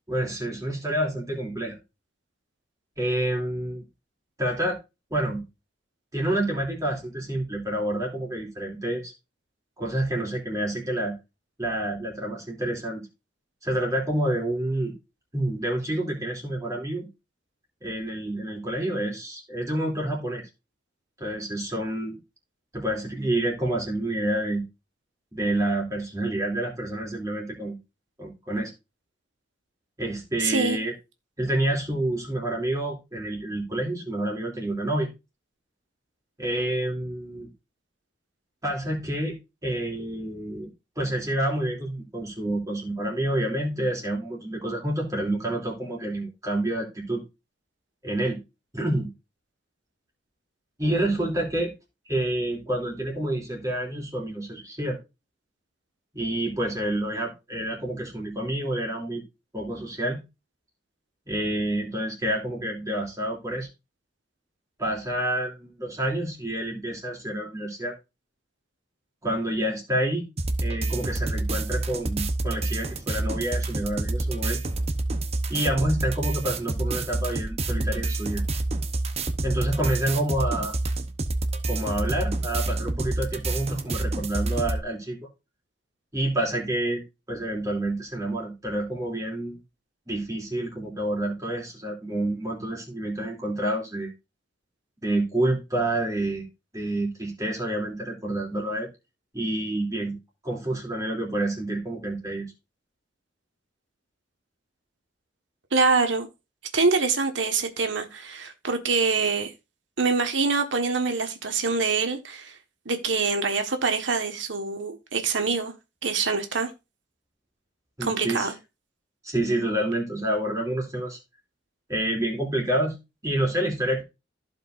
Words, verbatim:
Pues es una historia bastante compleja. Em, trata, bueno, tiene una temática bastante simple, pero aborda como que diferentes cosas que no sé, que me hace que la, la, la trama sea interesante. Se trata como de un, de un chico que tiene su mejor amigo en el, en el colegio, es, es de un autor japonés. Entonces, son, te puedes ir como haciendo una idea de, de la personalidad de las personas simplemente con, con, con eso. Sí, Este, él tenía su, su mejor amigo en el, en el colegio, su mejor amigo tenía una novia. Em, Pasa que, eh, pues él se llevaba muy bien con, con su, con su mejor amigo, obviamente, hacían un montón de cosas juntos, pero él nunca notó como que ningún cambio de actitud en él. Y resulta que eh, cuando él tiene como diecisiete años, su amigo se suicida. Y pues él lo deja- era como que su único amigo, él era muy poco social, eh, entonces queda como que devastado por eso. Pasan los años y él empieza a estudiar en la universidad. Cuando ya está ahí, eh, como que se reencuentra con, con la chica que fue la novia de su mejor amigo en su momento. Y ambos están como que pasando por una etapa bien solitaria en su vida. Entonces comienzan como a, como a hablar, a pasar un poquito de tiempo juntos, como recordando al, al chico. Y pasa que pues eventualmente se enamoran, pero es como bien difícil como que abordar todo eso, o sea, como un montón de sentimientos encontrados de, de culpa, de, de tristeza, obviamente recordándolo a él, y bien confuso también lo que podría sentir como que entre ellos. claro. Está interesante ese tema, porque me imagino poniéndome en la situación de él, de que en realidad fue pareja de su ex amigo, que ya no está. Sí, Complicado. sí, sí, sí, totalmente, o sea, abordan unos temas eh, bien complicados, y no sé, la historia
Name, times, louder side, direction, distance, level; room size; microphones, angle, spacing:
voice 1, 0.1-1.8 3.0-3.8 4.4-4.8 5.1-5.4 6.1-9.1 9.8-11.1 11.6-13.0 13.6-14.9 15.3-17.1 17.8-20.5 21.2-22.2 22.7-24.6 25.3-27.7 28.2-28.7 30.0-30.9 31.4-35.1 36.4-37.5 38.6-39.3 39.6-40.7 41.0-47.2 48.0-48.4 48.7-49.1 50.8-51.7 52.0-55.0 56.1-59.2 59.5-60.2 61.3-63.7 64.8-67.9 69.2-70.3 70.6-74.6 75.5-78.4 79.4-80.8 81.7-85.2 86.1-87.0 87.3-89.6 90.1-94.1 95.0-96.5 96.7-98.9 99.3-100.1 100.4-102.5 118.0-118.5 119.2-121.2 121.9-122.9 123.2-124.0, right 1 dB, 20° right, 3.0 m, -28 dB
voice 2, 30.4-30.8 105.7-106.3 106.7-109.5 110.0-112.5 112.8-115.7 116.0-116.7 118.0-118.5, right 4 dB, 80° right, 1.5 m, -25 dB
sound 1, 70.4-84.8, right 2 dB, 35° right, 0.9 m, -28 dB
15.0 x 5.1 x 2.6 m
head